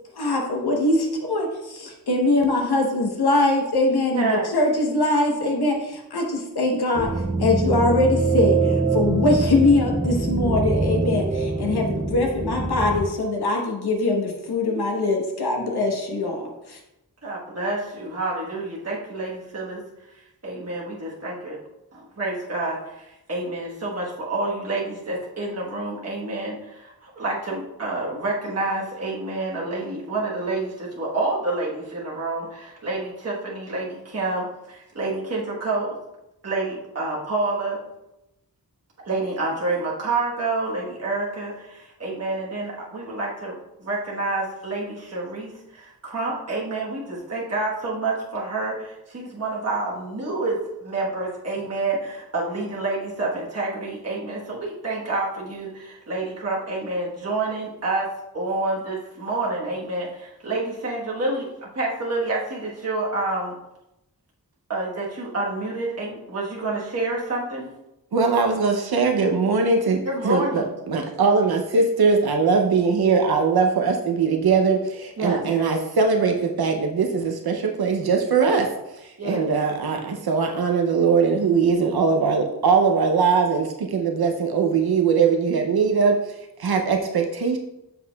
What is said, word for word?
God for what he's doing in me and my husband's lives, amen, and the church's lives, amen. I just thank God, as you already said, for waking me up this morning, amen, and having breath in my body so that I can give him the fruit of my lips. God bless you all. God bless you. Hallelujah. Thank you, Lady Phyllis. Amen. We just thank you. Praise God. Amen. So much for all you ladies that's in the room. Amen. I'd like to uh, recognize, amen, a lady, one of the ladies that's with all the ladies in the room. Lady Tiffany, Lady Kim, Lady Kendra Coates, Lady uh, Paula, Lady Andre McCargo, Lady Erica. Amen. And then we would like to recognize Lady Sharice Crump. Amen. We just thank God so much for her. She's one of our newest members, amen, of Leading Ladies of Integrity. Amen. So we thank God for you, Lady Crump, amen, joining us on this morning. Amen. Lady Sandra Lily, Pastor Lily, I see that you're um uh, that you unmuted. Was you going to share something? Well, I was going to share good morning to, good morning. to my, my, all of my sisters. I love being here. I love for us to be together. Yes. And, and I celebrate the fact that this is a special place just for us. Yes. And uh, I, so I honor the Lord and who he is in all of our all of our lives, and speaking the blessing over you, whatever you have need of, have expectation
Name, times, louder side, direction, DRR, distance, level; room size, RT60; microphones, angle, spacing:
voice 1, 0.1-16.8, left 2 dB, 85° left, 1 dB, 1.0 m, -22 dB
voice 2, 4.1-4.5 17.2-19.8 20.4-21.6 21.9-36.0 36.4-37.8 39.1-58.1 58.3-63.6 64.7-67.7 70.0-70.7 75.2-75.4 79.2-79.5, right 2 dB, 40° right, -4 dB, 1.3 m, -28 dB
sound 1, 6.9-13.0, right 3 dB, 10° right, 0.5 m, -24 dB
voice 3, 68.1-78.7 79.0-86.3 86.6-87.6, right 5 dB, 75° right, 3 dB, 0.6 m, -21 dB
7.4 x 5.6 x 2.3 m, 0.90 s
wide cardioid pair, 100°, 38 cm